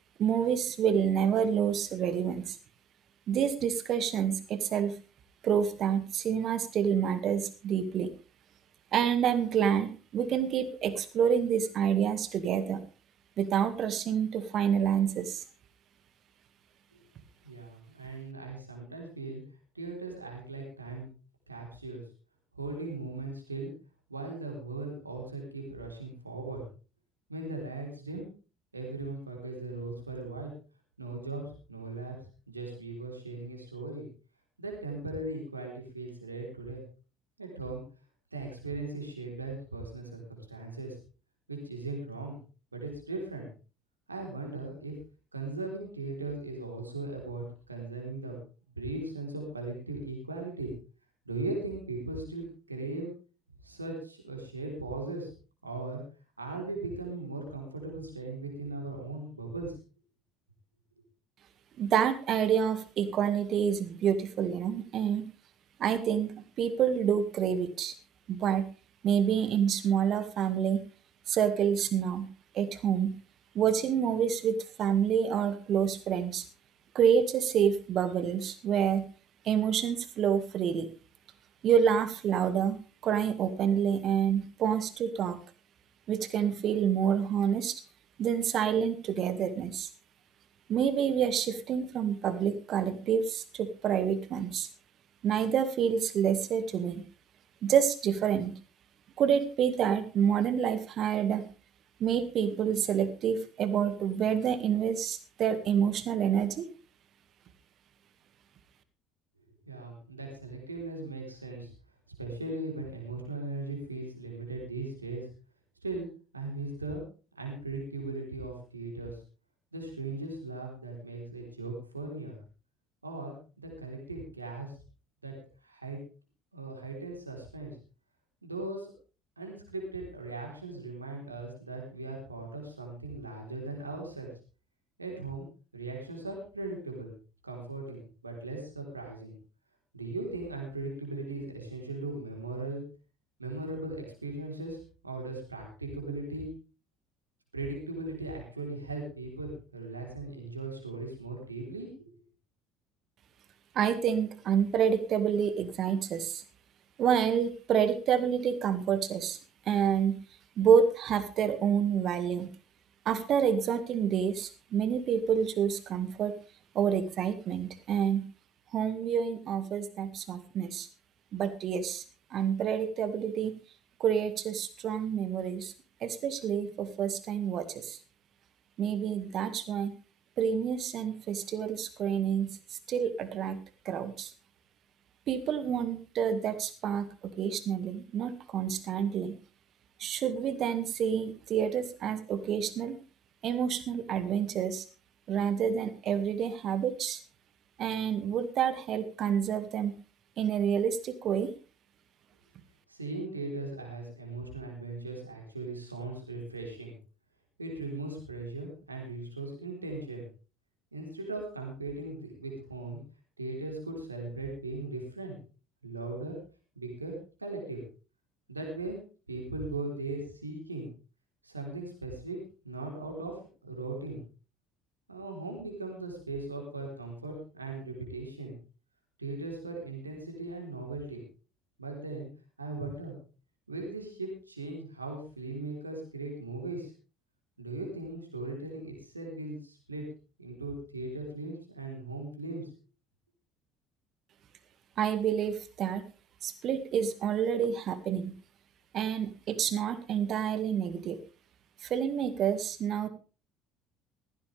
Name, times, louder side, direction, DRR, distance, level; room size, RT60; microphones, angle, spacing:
voice 1, 0.2-2.6 3.3-5.0 5.4-8.1 8.9-12.8 13.4-15.4 61.8-65.3 65.8-66.3 66.6-67.9 68.3-68.7 69.0-70.8 71.3-72.3 72.5-73.1 73.5-76.4 76.9-79.1 79.4-80.9 81.6-82.8 83.0-85.4 86.1-87.8 88.2-89.9 90.7-94.7 95.2-97.0 97.6-98.6 99.2-101.5 102.0-106.7 153.8-156.4 157.0-159.4 159.7-160.2 160.6-162.5 163.1-166.4 166.7-168.3 168.7-170.9 171.3-172.0 172.3-173.5 174.0-175.7 176.0-178.0 178.8-179.9 180.4-182.5 182.9-183.6 183.9-184.3 185.3-187.1 187.4-189.4 190.0-193.0 193.4-194.8 195.3-197.2 197.8-200.0 200.4-201.5 245.0-246.0 246.4-248.3 248.9-251.2 251.8-253.1, right 8 dB, 50° right, 11 dB, 2.0 m, -28 dB
voice 2, 17.4-19.4 19.7-21.1 21.5-22.0 22.5-23.7 24.1-26.6 27.3-28.3 28.7-30.5 31.0-32.2 32.5-34.1 34.6-36.8 37.4-37.8 38.3-41.0 41.5-42.4 42.7-43.5 44.1-44.9 45.3-48.4 48.8-50.7 51.3-53.1 53.6-55.3 55.6-56.0 56.4-59.7 109.6-111.7 112.2-115.3 115.8-116.1 116.3-117.0 117.3-119.2 119.7-122.4 123.0-124.7 125.2-125.3 125.6-126.0 126.5-127.8 128.4-128.9 129.4-134.3 135.0-135.5 135.7-137.1 137.4-139.3 139.9-142.8 143.4-144.8 145.0-146.5 147.5-152.1 202.9-206.9 207.6-210.3 210.9-213.0 213.4-215.4 215.8-216.4 216.8-217.8 218.5-219.0 219.3-220.9 221.4-222.4 222.6-224.2 225.1-228.5 229.2-231.2 231.8-232.3 232.6-233.2 233.7-236.9 237.6-240.0 240.4-242.6, right 3 dB, 90° right, 1 dB, 3.9 m, -38 dB
16.0 x 16.0 x 3.5 m, 0.36 s
figure-of-eight pair, 60°, 0 cm